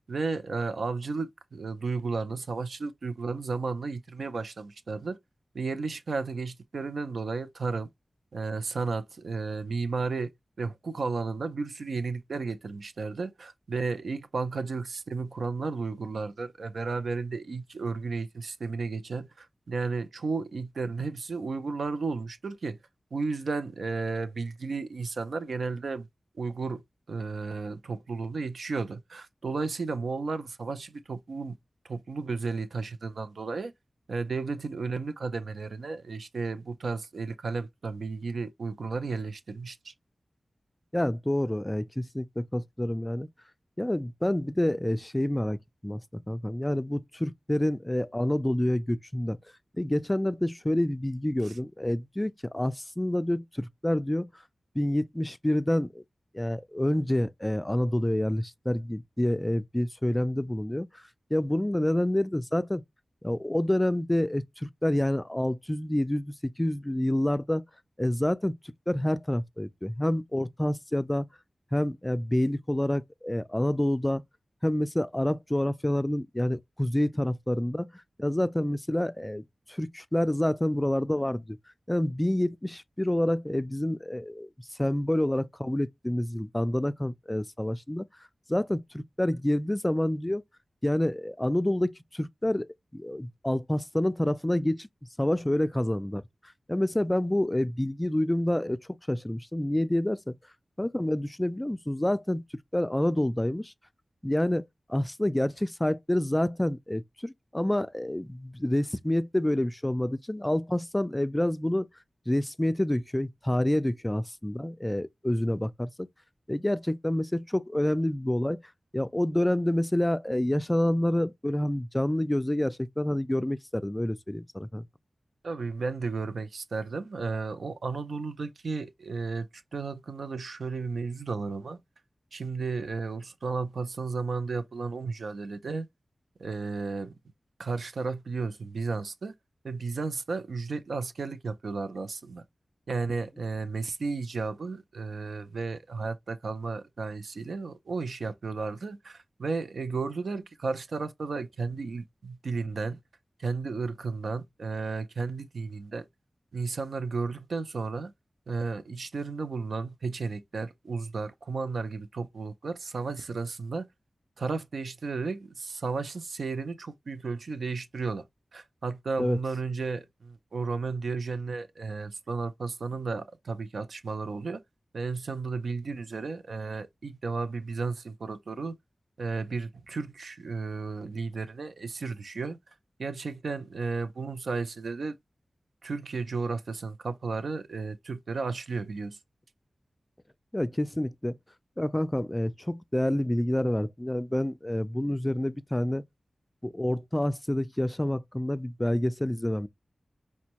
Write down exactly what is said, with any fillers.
ve e, avcılık e, duygularını, savaşçılık duygularını zamanla yitirmeye başlamışlardır. Ve yerleşik hayata geçtiklerinden dolayı tarım, e, sanat, e, mimari ve hukuk alanında bir sürü yenilikler getirmişlerdir. Ve ilk bankacılık sistemi kuranlar da Uygurlardır. E, beraberinde ilk örgün eğitim sistemine geçen, yani çoğu ilklerin hepsi Uygurlarda olmuştur ki bu yüzden e, bilgili insanlar genelde Uygur e, topluluğunda yetişiyordu. Dolayısıyla Moğollar da savaşçı bir topluluk, topluluk özelliği taşıdığından dolayı e, devletin önemli kademelerine e, işte bu tarz eli kalem tutan bilgili Uygurları yerleştirmiştir. Ya doğru. E, kesinlikle katılıyorum yani. Yani ben bir de e, şeyi merak ettim aslında kankam. Yani bu Türklerin e, Anadolu'ya göçünden. E, geçenlerde şöyle bir bilgi gördüm. E, diyor ki aslında diyor Türkler diyor bin yetmiş birden e, önce e, Anadolu'ya yerleştiler gi- diye e, bir söylemde bulunuyor. Ya bunun da nedenleri de zaten ya, o dönemde e, Türkler yani altı yüzlü, yedi yüzlü, sekiz yüzlü yıllarda e, zaten Türkler her tarafta diyor. Hem Orta Asya'da hem e, beylik olarak e, Anadolu'da hem mesela Arap coğrafyalarının yani kuzey taraflarında ya zaten mesela e, Türkler zaten buralarda var diyor. Yani bin yetmiş bir olarak e, bizim e, sembol olarak kabul ettiğimiz yıl Dandanakan e, Savaşı'nda zaten Türkler girdiği zaman diyor yani e, Anadolu'daki Türkler e, Alparslan'ın tarafına geçip savaş öyle kazandılar. Ya mesela ben bu e, bilgiyi duyduğumda e, çok şaşırmıştım. Niye diye dersen, kankam ya düşünebiliyor musun? Zaten Türkler Anadolu'daymış. Yani aslında gerçek sahipleri zaten e, Türk ama e, resmiyette böyle bir şey olmadığı için Alparslan e, biraz bunu resmiyete döküyor, tarihe döküyor aslında e, özüne bakarsak. E, gerçekten mesela çok önemli bir olay. Ya o dönemde mesela e, yaşananları böyle hani canlı gözle gerçekten hani görmek isterdim öyle söyleyeyim sana kanka. Tabii ben de görmek isterdim. Ee, o Anadolu'daki e, Türkler hakkında da şöyle bir mevzu da var ama. Şimdi e, o Sultan Alparslan zamanında yapılan o mücadelede e, karşı taraf biliyorsun Bizans'tı. Ve Bizans'ta ücretli askerlik yapıyorlardı aslında. Yani e, mesleği icabı e, ve hayatta kalma gayesiyle o, o işi yapıyorlardı. Ve e, gördüler ki karşı tarafta da kendi il- dilinden kendi ırkından, e, kendi dininden insanları gördükten sonra e, içlerinde bulunan peçenekler, uzlar, kumanlar gibi topluluklar savaş sırasında taraf değiştirerek savaşın seyrini çok büyük ölçüde değiştiriyorlar. Hatta bundan Evet. önce o Roman Diyojen'le e, Sultan Alparslan'ın da tabii ki atışmaları oluyor. Ve en sonunda da bildiğin üzere e, ilk defa bir Bizans imparatoru e, bir Türk e, liderine esir düşüyor. Gerçekten e, bunun sayesinde de Türkiye coğrafyasının kapıları e, Türklere açılıyor biliyorsun. Ya kesinlikle. Ya kankam e, çok değerli bilgiler verdin. Yani ben e, bunun üzerine bir tane bu Orta Asya'daki yaşam hakkında bir belgesel izlemem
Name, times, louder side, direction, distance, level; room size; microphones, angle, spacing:
voice 1, 0.1-5.2 5.5-7.9 8.3-10.3 10.6-22.8 23.1-26.1 26.4-26.8 27.1-31.6 31.8-33.7 34.1-39.9 51.4-51.5 125.4-131.8 132.3-135.9 136.4-137.1 137.6-139.3 139.6-142.4 142.9-153.0 153.4-156.1 156.5-158.1 158.5-163.9 164.4-168.2 168.5-174.6 174.9-178.7 179.2-182.6 183.0-185.2 185.8-189.2, right 4 dB, 85° right, 0.4 m, -33 dB
voice 2, 40.9-43.3 43.8-49.4 49.7-54.3 54.8-56.0 56.3-60.9 61.3-62.8 63.2-67.6 68.0-68.5 68.9-71.3 71.7-74.2 74.6-77.9 78.2-81.6 81.9-84.5 84.8-88.1 88.5-90.4 90.8-92.7 92.9-94.9 95.2-96.2 96.7-100.3 100.8-102.4 102.7-103.7 104.2-111.9 112.3-116.1 116.5-118.6 118.9-124.8 169.2-169.4 190.5-191.4 191.8-196.0 196.6-199.7, left 1 dB, 15° left, 0.3 m, -28 dB
5.2 x 2.1 x 2.9 m
wide cardioid pair, 55°, 0 cm